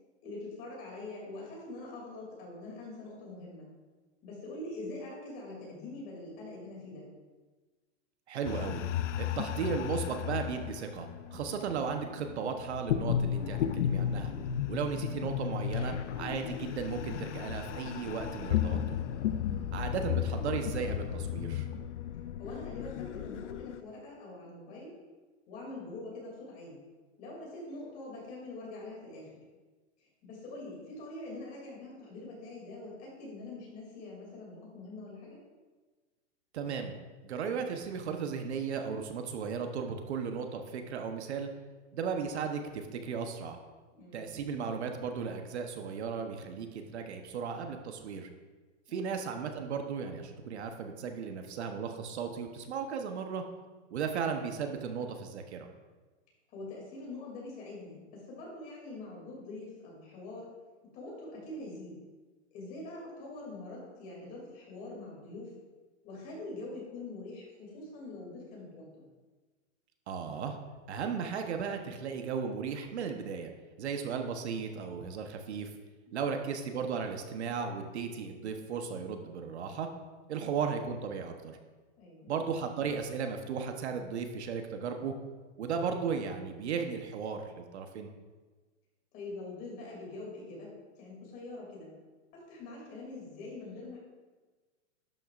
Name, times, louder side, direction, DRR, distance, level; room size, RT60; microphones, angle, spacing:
voice 1, 0.2-3.7 4.2-7.1 14.9-15.2 19.6-20.0 22.4-25.0 25.5-26.8 27.2-29.3 30.0-35.4 43.9-44.4 48.9-49.2 56.5-60.5 60.9-62.0 62.5-65.5 66.0-69.0 76.2-76.5 82.0-82.3 89.1-91.9 92.3-94.0, left 2 dB, 20° left, -4 dB, 2.7 m, -44 dB
voice 2, 8.3-8.8 9.2-14.3 14.7-19.0 19.7-21.7 36.5-36.9 37.2-41.5 41.9-43.6 44.1-48.3 48.9-53.4 53.9-55.7 70.1-70.6 70.9-73.5 73.8-75.7 76.1-79.9 80.3-81.6 82.3-85.2 85.6-88.1, right 6 dB, 60° right, 5 dB, 1.1 m, -35 dB
sound 1, 8.4-23.8, left 10 dB, 75° left, 0.6 m, -34 dB
12.0 x 9.0 x 2.5 m, 1.3 s
supercardioid pair, 175°, 37 cm